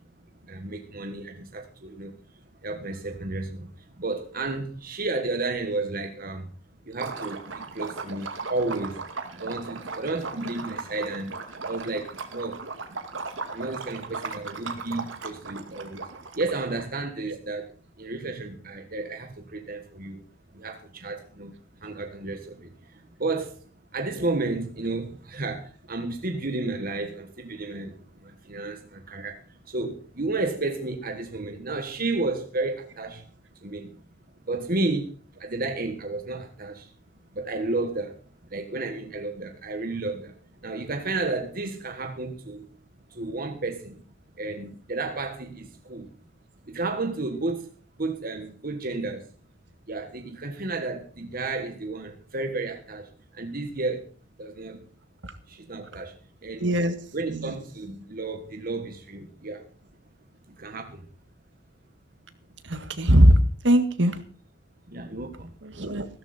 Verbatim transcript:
and make money. I just have to, you know, help myself and the rest of it. But and she at the other end was like, um, you have to be close to me always. I don't want to I don't want to leave my side, and I was like, no, I'm not this kind of person that will be close to you always. Yes, I understand this that in relationship I that I have to create time for you. We have to chat, you know, hang out and the rest of it. But at this moment, you know, I'm still building my life, I'm still building my, my finance, my career. So you won't expect me at this moment. Now she was very attached to me. But me, at the other end, I was not attached. But I loved her. Like when I mean I love her, I really love her. Now you can find out that this can happen to to one person and the other party is cool. It can happen to both both um both genders. Yeah, they, you can find out that the guy is the one very very attached, and this girl does not. She's not attached. And Yes. when it comes to love, the love is real. Yeah, it can happen. Okay. Thank you. Yeah, you're welcome.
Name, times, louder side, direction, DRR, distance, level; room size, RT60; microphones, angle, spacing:
voice 1, 0.5-2.1 2.6-3.7 4.0-6.4 6.9-9.0 9.3-11.3 11.7-12.6 13.5-16.0 16.4-17.7 18.0-20.2 20.5-21.5 21.8-22.7 23.2-23.5 23.9-28.0 28.2-29.4 29.7-33.2 33.6-33.9 34.5-35.1 35.4-36.9 37.3-38.1 38.5-40.3 40.6-42.6 43.1-44.0 44.4-46.1 46.7-47.6 48.0-49.2 49.9-53.1 53.4-54.0 54.4-54.8 55.5-56.1 56.4-56.7 57.1-59.6 60.6-61.0 64.9-65.5, right 3 dB, 50° right, 6 dB, 1.6 m, -32 dB
Liquid, 6.9-16.8, right 4 dB, 85° right, 2.4 m, -37 dB
voice 2, 56.6-56.9 57.3-57.5 62.7-63.3 63.6-64.1 65.8-66.1, equal, 65° right, 9 dB, 1.9 m, -19 dB
16.0 x 13.5 x 4.3 m, 0.40 s
head